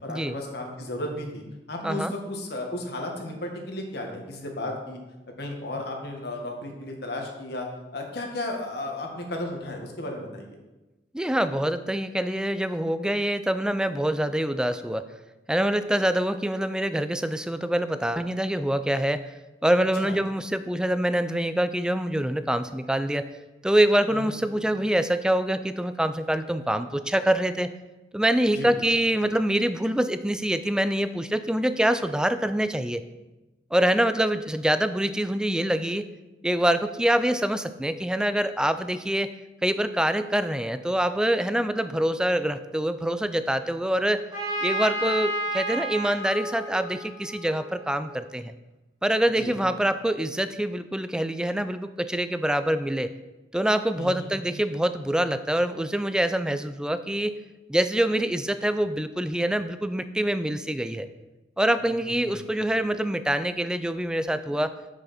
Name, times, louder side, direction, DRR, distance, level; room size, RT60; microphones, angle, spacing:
voice 1, 0.0-5.0 5.4-7.7 7.9-10.6 20.0-20.2 24.1-24.6 28.5-28.7 49.4-49.5 54.0-54.3 61.8-62.5, left 1 dB, 65° left, 2 dB, 1.5 m, -34 dB
voice 2, 11.1-15.1 15.5-19.3 19.6-23.3 23.6-27.7 28.1-33.0 33.7-36.1 36.4-39.3 39.6-44.2 44.6-48.5 49.0-53.1 53.5-57.3 57.7-61.1 61.6-64.8, right 1 dB, 5° right, 11 dB, 0.3 m, -25 dB
Trumpet, 44.3-48.0, right 1 dB, 25° right, 1.8 m, -31 dB
7.8 x 6.5 x 4.2 m, 1.1 s
head